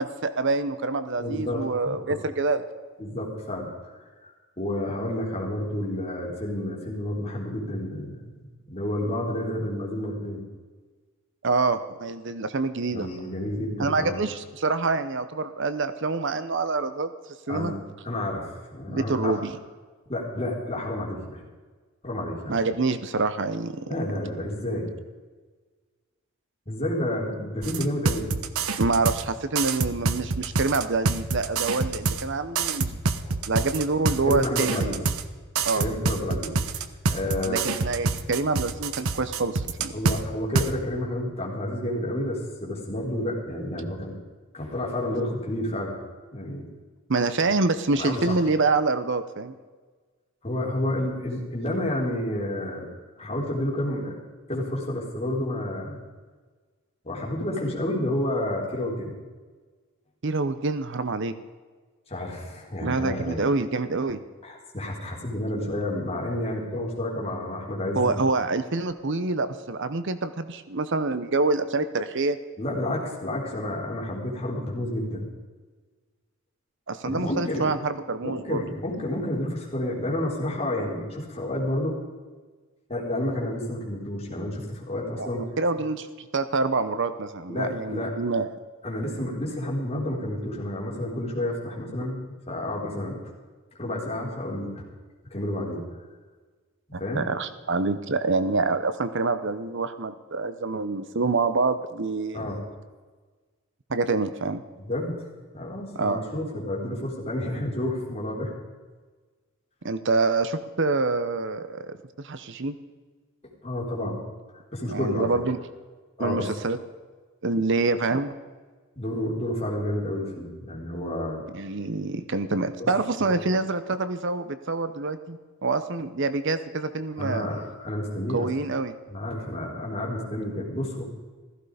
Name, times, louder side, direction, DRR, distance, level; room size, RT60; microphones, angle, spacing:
voice 1, 0.0-2.6 11.4-13.1 13.8-17.1 17.5-17.7 18.9-19.6 22.5-23.9 28.8-33.0 33.5-35.0 35.6-35.8 37.5-39.9 47.1-49.5 60.2-61.3 62.8-64.2 67.9-72.4 76.9-78.6 85.2-86.1 86.3-88.5 96.9-102.5 103.9-104.6 106.0-106.2 109.8-112.8 114.9-115.6 116.2-116.8 117.4-118.3 121.5-127.5 128.3-128.9, right 3 dB, 55° right, 12 dB, 0.8 m, -26 dB
voice 2, 1.2-2.2 3.0-3.9 4.2-10.4 12.9-14.2 17.5-17.8 18.0-19.4 20.1-21.4 22.0-22.6 23.8-24.9 26.7-28.3 33.3-33.4 34.2-35.0 35.7-36.5 37.1-37.7 39.9-44.1 44.5-45.9 46.3-46.7 47.9-48.4 50.4-52.9 53.2-54.2 54.5-56.0 57.0-59.1 62.1-63.5 64.4-68.2 72.6-75.3 77.0-77.7 78.2-82.0 82.9-85.5 87.5-88.1 88.8-93.2 93.8-94.8 95.3-95.8 97.0-97.3 102.3-102.6 104.8-105.1 105.5-108.5 113.6-114.2 114.7-115.3 116.2-116.5 119.0-121.5 122.8-122.9 123.3-123.4 127.2-128.5 129.1-131.0, left 1 dB, 30° left, -3 dB, 4.3 m, -30 dB
sound 1, 27.6-29.2 29.5-32.2 32.6-35.2 35.5-40.2 40.5-40.7, right 4 dB, 80° right, 1.0 m, -26 dB
15.5 x 14.5 x 5.1 m, 1.4 s
head